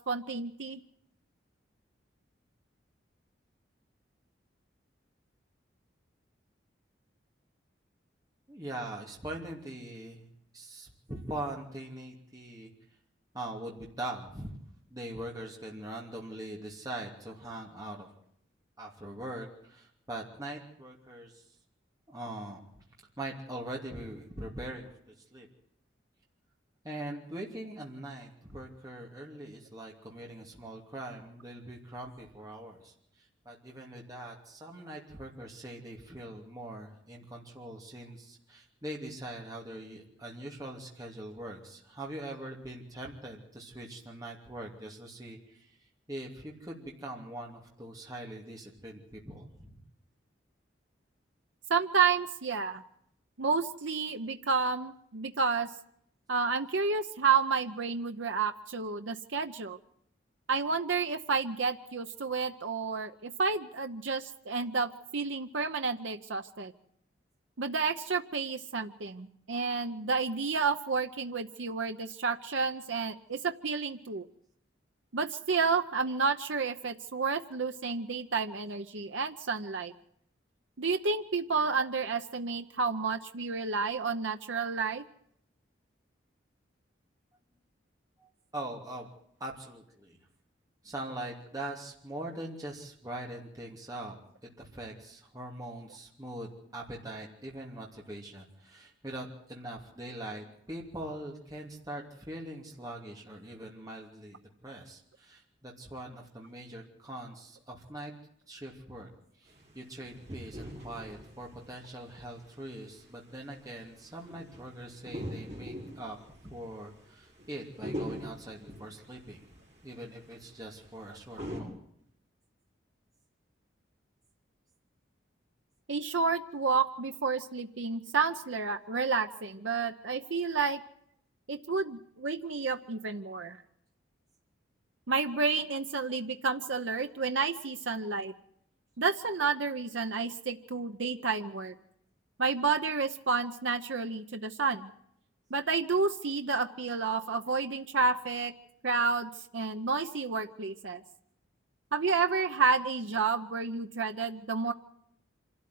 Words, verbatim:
spontaneity. Yeah, spontaneity, spontaneity uh, would be tough. Day workers can randomly decide to hang out of, after work, but night workers uh, might already be preparing to sleep. And waking a night worker early is like committing a small crime. They'll be grumpy for hours. But even with that, some night workers say they feel more in control since they decide how their u- unusual schedule works. Have you ever been tempted to switch to night work just to see if you could become one of those highly disciplined people? Sometimes, yeah. Mostly become because uh, I'm curious how my brain would react to the schedule. I wonder if I'd get used to it or if I'd uh, just end up feeling permanently exhausted. But the extra pay is something, and the idea of working with fewer distractions and is appealing too. But still, I'm not sure if it's worth losing daytime energy and sunlight. Do you think people underestimate how much we rely on natural light? Oh, uh, absolutely. Sunlight does more than just brighten things up. It affects hormones, mood, appetite, even motivation. Without enough daylight, people can start feeling sluggish or even mildly depressed. That's one of the major cons of night shift work. You trade peace and quiet for potential health risks, but then again, some night workers say they make up for it by going outside before sleeping, even if it's just for a short walk. A short walk before sleeping sounds lera- relaxing, but I feel like it would wake me up even more. My brain instantly becomes alert when I see sunlight. That's another reason I stick to daytime work. My body responds naturally to the sun. But I do see the appeal of avoiding traffic, crowds, and noisy workplaces. Have you ever had a job where you dreaded the morning?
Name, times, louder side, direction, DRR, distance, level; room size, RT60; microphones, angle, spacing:
voice 1, 0.1-0.8 51.7-52.8 53.4-55.7 56.3-59.8 60.5-66.7 67.6-74.2 75.1-79.9 80.8-85.0 125.9-130.8 131.5-133.6 135.1-138.3 139.0-141.7 142.4-144.9 145.5-148.5 148.8-151.0 151.9-154.7, right 4 dB, 85° right, 7 dB, 0.9 m, -30 dB
voice 2, 8.5-10.3 10.5-12.7 13.3-14.5 14.9-18.1 18.8-21.4 22.1-22.7 23.2-24.9 25.3-25.5 26.8-45.8 46.1-49.8 88.2-89.1 89.4-90.2 90.8-94.1 94.6-108.1 108.5-109.1 109.4-119.5 119.8-121.7, right 1 dB, 20° right, -1 dB, 2.9 m, -42 dB
sound 1, 109.5-121.6, equal, 40° right, 6.2 m, -43 dB
26.0 x 13.0 x 9.5 m, 0.71 s
head